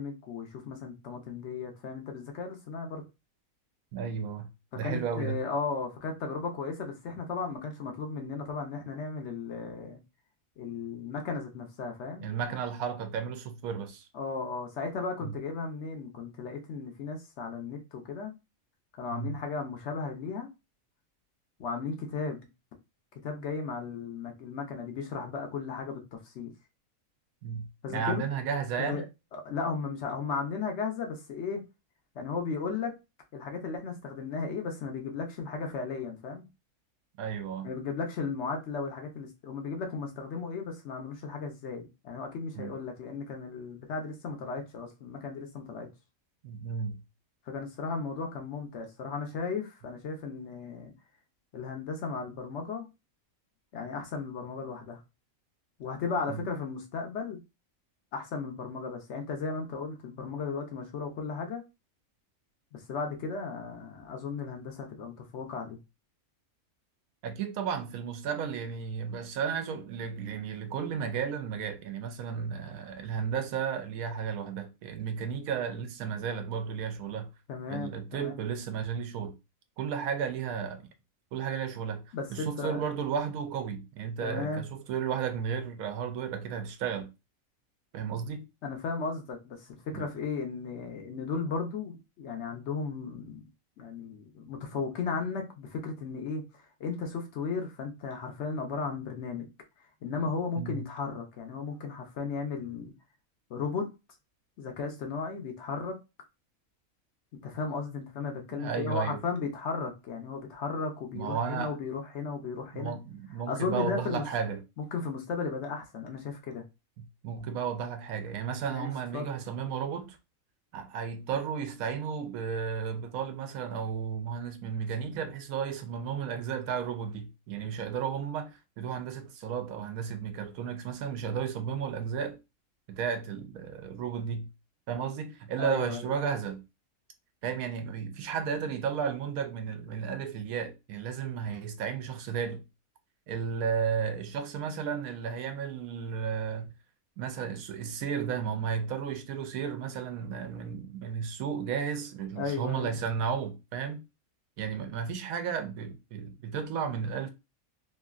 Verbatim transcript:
ويشوف مثلا الطماطم ديت، فاهم انت، بالذكاء الاصطناعي برضه. ايوه ده حلو فكانت قوي ده. اه فكانت تجربة كويسة، بس احنا طبعا ما كانش مطلوب مننا طبعا ان احنا نعمل ال- المكنة ذات نفسها، فاهم. المكنه الحركه بتعمله السوفت وير بس. اه اه ساعتها بقى كنت جايبها منين، كنت لقيت ان في ناس على النت وكده كانوا عاملين حاجة مشابهة ليها، وعاملين كتاب كتاب جاي مع المك... المكنة دي بيشرح بقى كل حاجة بالتفصيل. مم. يعني فذاكرت. عاملينها جاهزه فز... يعني. لا هم مش ع- هم عاملينها جاهزة، بس ايه، يعني هو بيقول لك الحاجات اللي احنا استخدمناها ايه، بس ما بيجيبلكش الحاجة فعليا، فاهم. ايوه. ما بيجيبلكش المعادلة والحاجات اللي است... هم بيجيب لك هم استخدموا ايه، بس ما عملوش الحاجة ازاي، يعني هو اكيد مش مم. هيقول لك، لان كان البتاعة دي لسه ما طلعتش اصلا، المكنة دي لسه ما طلعتش. مم. فكان الصراحة الموضوع كان ممتع الصراحة. انا شايف انا شايف ان الهندسة مع البرمجة يعني احسن من البرمجة لوحدها، وهتبقى على مم. فكرة في المستقبل احسن من البرمجه. بس يعني انت زي ما انت قلت البرمجه دلوقتي مشهوره وكل حاجه، بس بعد كده اظن الهندسه هتبقى متفوقه عليه. اكيد طبعا في المستقبل يعني، بس انا عايز اقول ل- يعني لكل مجال مجال، يعني مثلا آه، الهندسه ليها حاجه لوحدها، الميكانيكا لسه ما زالت برضه ليها شغلها، تمام الطب تمام. لسه ما زال ليه شغل. كل حاجه ليها يعني، كل حاجه ليها شغلها. بس انت. السوفت وير برضه لوحده قوي، يعني انت تمام. كسوفت وير لوحدك من غير هارد وير اكيد هتشتغل. فاهم قصدي؟ انا فاهم قصدك، بس الفكره في ايه، ان ان دول برضو يعني عندهم، يعني متفوقين عنك بفكره ان ايه، انت سوفت وير فانت حرفيا عباره عن برنامج، انما هو ممكن مم. يتحرك، يعني هو ممكن حرفيا يعمل روبوت ذكاء اصطناعي بيتحرك. انت فاهم قصدي، انت فاهم انا بتكلم في ايه، هو ايوه ايوه. حرفيا بيتحرك، يعني هو بيتحرك ما هو وبيروح هنا انا وبيروح هنا وبيروح هنا. م- ممكن بقى اظن ده اوضح في لك المس... حاجه. ممكن في المستقبل يبقى ده احسن، انا شايف كده. ممكن بقى اوضح لك حاجه، يعني مثلا هم ماشي لما يجوا اتفضل. هيصمموا روبوت هيضطروا يستعينوا ب- بطالب مثلا او مهندس من ميكانيكا، بحيث ان هو يصمم لهم الاجزاء بتاع الروبوت دي. يعني مش هيقدروا هم بتوع هندسه اتصالات او هندسه ميكاترونكس مثلا، مش هيقدروا يصمموا الاجزاء بتاعه ال- الروبوت دي. فاهم قصدي؟ الا لو ايوه ايوه. هيشتروها جاهزه. فاهم يعني مفيش حد يقدر يطلع المنتج من ال- من الالف للياء، يعني لازم هيستعين بشخص تاني. ال- الشخص مثلا اللي هيعمل آه، مثلا الس- السير ده، ما هم هيضطروا يشتروا سير مثلا من من السوق جاهز، مش ايوه هم اللي ايوه. هيصنعوه. فاهم؟ يعني ما ما فيش حاجة ب- ب- بتطلع من الألف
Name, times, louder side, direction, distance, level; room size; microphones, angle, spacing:
voice 1, 0.0-3.0 4.8-10.0 10.6-12.3 14.1-18.3 19.0-20.5 21.6-22.5 23.2-26.5 27.8-28.2 28.8-29.0 29.3-31.6 32.1-32.9 33.3-36.4 37.6-45.9 47.5-50.9 51.5-52.9 53.7-55.0 55.8-57.4 58.1-61.6 62.7-65.8 77.5-78.3 82.1-82.8 84.2-84.6 88.6-93.5 93.8-99.5 100.0-102.9 103.5-103.9 104.6-106.0 107.4-112.9 113.5-114.2 114.8-116.6 118.7-119.3 135.6-136.2 152.3-153.0, left 4 dB, 65° left, 0.8 m, -35 dB
voice 2, 3.9-5.4 12.2-14.1 15.2-15.3 19.1-19.4 27.4-29.1 37.2-37.7 42.6-42.7 46.4-47.0 56.3-56.5 67.2-77.3 77.7-79.4 79.8-80.9 81.3-87.1 87.9-88.5 89.9-90.0 100.6-100.8 108.6-109.2 111.1-111.7 112.7-114.6 117.0-120.2 120.7-132.4 132.9-134.5 134.9-136.6 137.4-142.6 143.3-146.7 147.2-154.0 154.6-157.3, right 7 dB, 85° right, 1.0 m, -33 dB
3.0 x 2.6 x 2.3 m
omnidirectional pair, 1.5 m